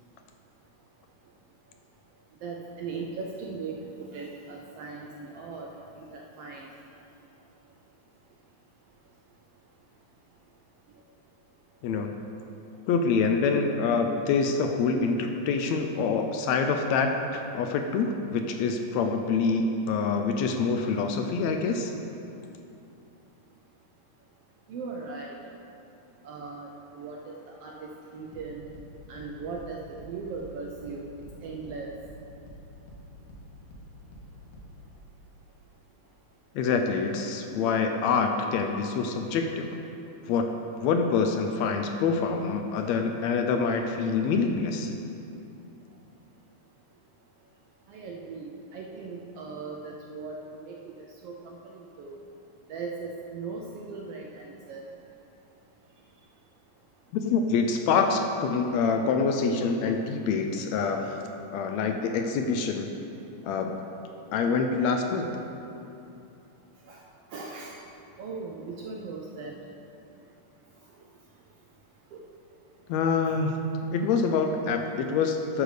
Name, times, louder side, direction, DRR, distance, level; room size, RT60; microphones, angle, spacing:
voice 1, 2.4-5.7 6.0-6.7 24.7-25.4 26.2-28.6 29.1-31.0 31.4-31.9 47.9-50.9 51.2-52.2 52.7-54.8 66.9-67.0 67.3-67.8 68.2-69.5 72.1-72.2, right 4 dB, 80° right, -1 dB, 1.3 m, -39 dB
voice 2, 11.8-12.2 12.9-21.9 36.5-39.8 40.3-40.5 40.8-44.9 57.2-61.2 61.5-62.9 63.4-63.8 64.3-65.4 72.9-75.6, left 5 dB, 80° left, 5 dB, 1.7 m, -26 dB
sound 1, 26.3-34.9, left 1 dB, 60° left, 2.0 m, -49 dB
11.0 x 6.6 x 5.0 m, 2.8 s
omnidirectional pair, 3.5 m